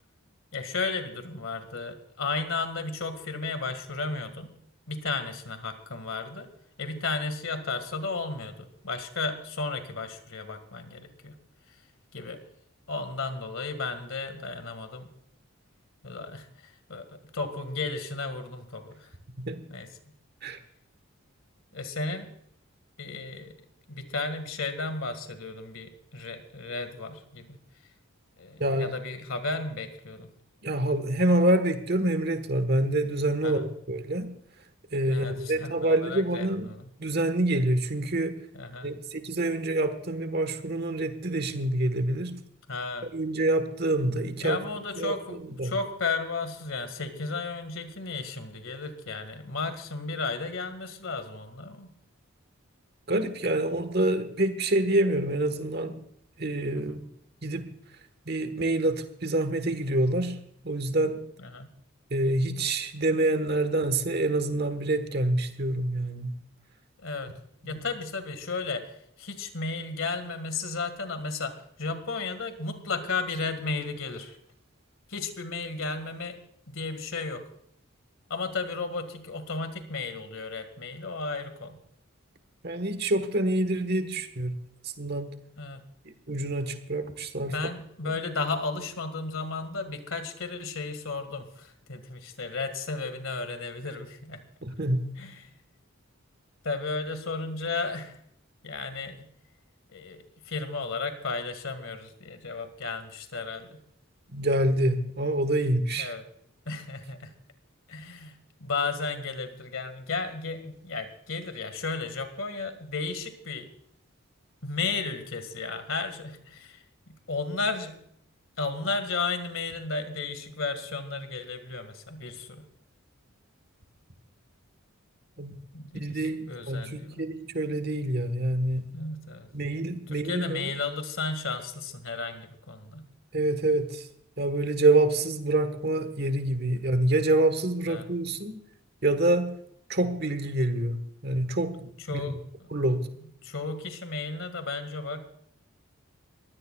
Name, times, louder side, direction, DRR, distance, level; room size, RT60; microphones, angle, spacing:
voice 1, 0.5-4.5 4.9-6.5 6.8-11.4 12.1-12.4 12.9-15.1 16.0-19.1 19.7-19.9 21.7-22.3 23.0-23.6 23.9-27.6 28.4-30.3 33.4-33.7 35.1-36.9 38.5-39.0 42.7-43.1 44.4-51.9 56.7-57.0 61.4-61.7 63.3-63.5 67.0-67.3 67.6-74.4 75.1-76.4 76.7-77.4 78.3-81.8 85.6-85.8 87.4-94.4 95.2-95.4 96.6-98.2 98.6-99.3 99.9-103.8 105.9-106.2 106.7-107.3 107.9-113.7 114.6-118.0 118.6-122.7 125.7-126.2 126.5-127.4 128.9-129.5 130.1-133.1 137.9-138.1 142.0-142.4 143.4-145.2, left 3 dB, 70° left, 9 dB, 2.0 m, -34 dB
voice 2, 28.6-28.9 30.6-34.2 34.9-36.7 37.0-38.3 38.8-42.4 43.1-44.6 44.9-45.1 45.6-45.7 53.1-56.0 56.4-57.0 57.4-57.6 58.3-60.4 60.6-61.2 62.1-66.4 67.6-67.8 82.6-84.5 84.8-85.3 86.3-87.6 94.6-95.1 104.3-106.1 125.4-125.6 126.0-128.9 129.5-130.7 133.3-134.0 134.4-138.6 139.0-139.5 139.9-142.4 142.7-143.1, right 1 dB, 50° right, 9 dB, 1.4 m, -26 dB
23.0 x 16.5 x 2.4 m, 0.69 s
head